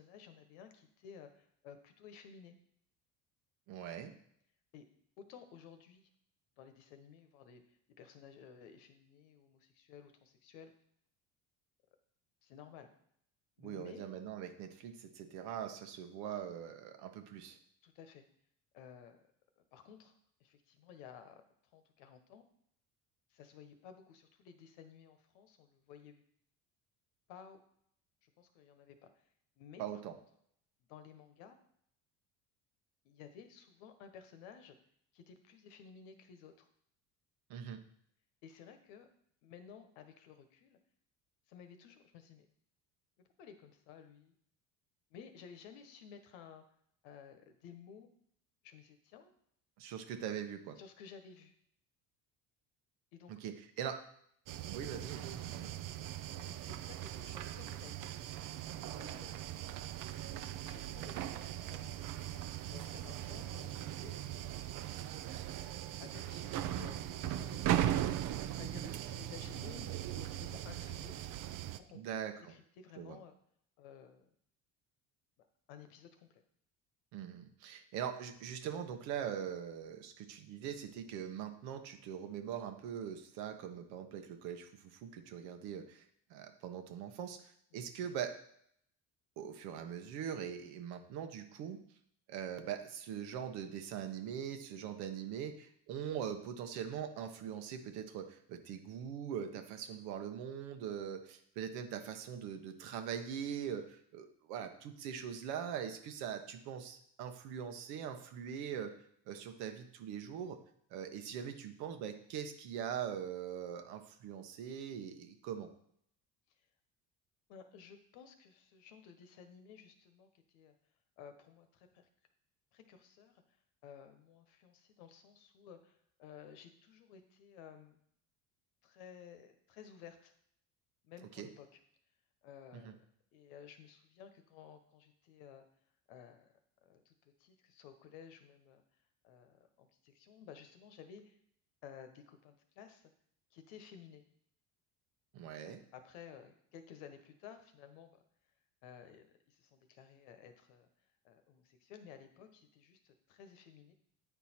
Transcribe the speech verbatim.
il y en avait un qui était, heu heu, plutôt efféminé. Ouais. Et autant aujourd'hui, dans les dessins animés, voir des des personnages, heu, efféminés ou homosexuels ou transsexuels c'est normal. Oui, on va Mais dire maintenant avec Netflix et cetera, ça se voit, heu, un peu plus. Tout à fait. Heu, par contre, effectivement, il y a trente ou quarante ans, ça se voyait pas beaucoup. Surtout les dessins animés en France, on le voyait pas au je pense qu'il y en avait pas. Mais Pas par autant. contre, dans les mangas il y avait souvent un personnage qui était plus efféminé que les autres. Mmh mh. Et c'est vrai que maintenant, avec le recul, ça m'avait toujours je me disais: «Mais mais pourquoi il est comme ça lui?» mais j'avais jamais su mettre un, heu, des mots. Je me disais: «Tiens» Sur ce que tu avais vu, quoi. sur ce que j'avais vu. Et donc OK. Et alors oui, vas-y. Pardon. Et c'est vrai que je j'en ai profité avec mon fils pour lui dire: «Mais tu sais qu'on est dans un monde où heu, on va voir un sujet heu, avec on va dire assez exagéré, mais on va dire intriguant. Donc on peut D'accord, décrypter je vois. vraiment, heu heu, bah, un épisode complet». Mmh mh. Et alors ju justement donc là, heu, ce que tu disais, c'était que maintenant tu te remémores un peu, heu, ça comme par exemple avec le collège Fou Fou Fou que tu regardais, heu heu, pendant ton enfance. Est-ce que, bah, au fur et à mesure et et maintenant du coup, heu, bah, ce genre de dessin animé, ce genre d'animés ont, heu, potentiellement influencé peut-être, heu, tes goûts, heu, ta façon de voir le monde, heu, peut-être même ta façon de de travailler, heu heu, voilà, toutes ces choses-là, est-ce que ça a, tu penses, influencé, influé, heu heu, sur ta vie de tous les jours? Heu, et si jamais tu le penses, bah, qu'est-ce qui a, heu, influencé et et comment? Ben, je pense que ce genre de dessin animé justement qui était, heu heu, pour moi très perc précurseur, heu, m'ont influencé dans le sens où, heu heu, j'ai toujours été, hem, très très ouverte, même pour OK. l'époque. Mmh Heu mh. et heu, je me souviens que quand quand j'étais, heu heu heu, toute petite, que ce soit au collège ou même, heu heu, en petite section, bah, justement j'avais, heu, des copains de classe qui étaient efféminés. Bon, Ouais. après, heu, quelques années plus tard, finalement, bah, heu, ils se sont déclarés, heu, être, heu heu, homosexuels, mais à l'époque, ils étaient juste très efféminés.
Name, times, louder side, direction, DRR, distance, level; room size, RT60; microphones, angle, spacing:
voice 1, 0.0-2.5 4.7-4.8 5.2-6.1 6.6-10.7 12.4-12.9 13.6-14.0 17.8-18.2 18.7-19.2 19.6-20.1 20.4-21.4 21.7-22.4 23.3-26.2 27.3-27.6 28.2-29.1 29.6-29.8 30.9-31.6 33.0-34.8 35.1-36.7 38.4-39.1 39.4-40.8 41.5-42.5 43.2-44.3 45.1-46.6 47.0-48.1 48.6-49.3 50.8-51.5 53.1-53.3 54.5-54.6 56.4-58.5 58.9-59.4 60.6-62.4 62.7-65.7 66.0-68.1 68.6-71.2 71.8-72.0 72.5-73.3 73.8-74.2 75.4-76.4 117.5-120.7 121.2-122.1 122.7-123.4 123.8-128.0 128.8-130.3 131.0-131.8 132.4-133.0 133.3-135.6 136.1-136.5 136.8-138.8 139.2-141.4 141.8-143.1 143.5-144.2 145.9-148.2 148.8-150.9 151.2-153.9, left 7 dB, 90° left, 8 dB, 1.1 m, -55 dB
voice 2, 3.7-4.1 13.6-17.6 29.8-30.1 37.5-37.8 49.8-50.8 53.3-54.0 54.7-55.7 71.9-72.5 73.0-73.2 77.1-86.0 86.3-88.3 89.4-91.8 92.3-108.9 109.3-110.6 110.9-115.7 131.3-131.5 132.7-132.9 145.3-145.8, right 8 dB, 80° right, 6 dB, 1.2 m, -42 dB
sound 1, 54.5-71.8, right 12 dB, 55° right, 0.6 m, -39 dB
9.0 x 4.6 x 4.4 m, 0.68 s
supercardioid pair, 95°, 38 cm